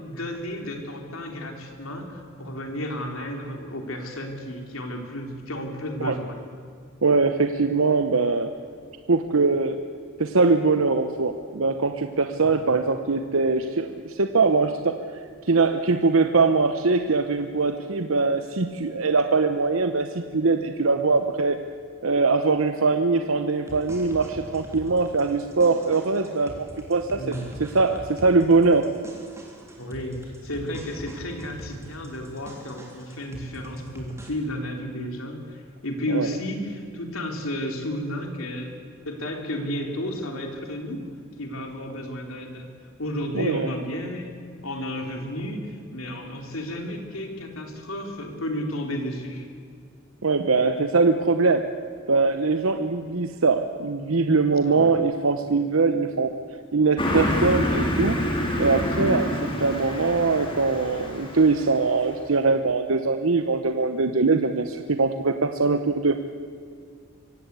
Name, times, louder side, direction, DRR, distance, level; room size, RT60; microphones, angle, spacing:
voice 1, 0.0-6.3 12.6-12.7 27.2-27.7 29.8-38.7 39.1-41.1 41.4-42.7 43.0-44.3 44.6-49.5 54.6-54.9, equal, 80° left, 3 dB, 3.5 m, -32 dB
voice 2, 7.0-8.5 9.1-9.8 10.2-15.0 15.4-21.6 22.0-27.3 27.6-28.9 36.1-36.3 43.3-43.7 50.2-51.7 52.1-56.3 56.7-58.2 58.6-59.3 59.6-66.2, right 4 dB, 75° right, 7 dB, 1.0 m, -22 dB
sound 1, 23.7-34.3, equal, 15° right, 3.6 m, -43 dB
Car passing by, 57.0-61.9, equal, 25° left, 3.0 m, -27 dB
24.0 x 16.5 x 8.2 m, 2.2 s
head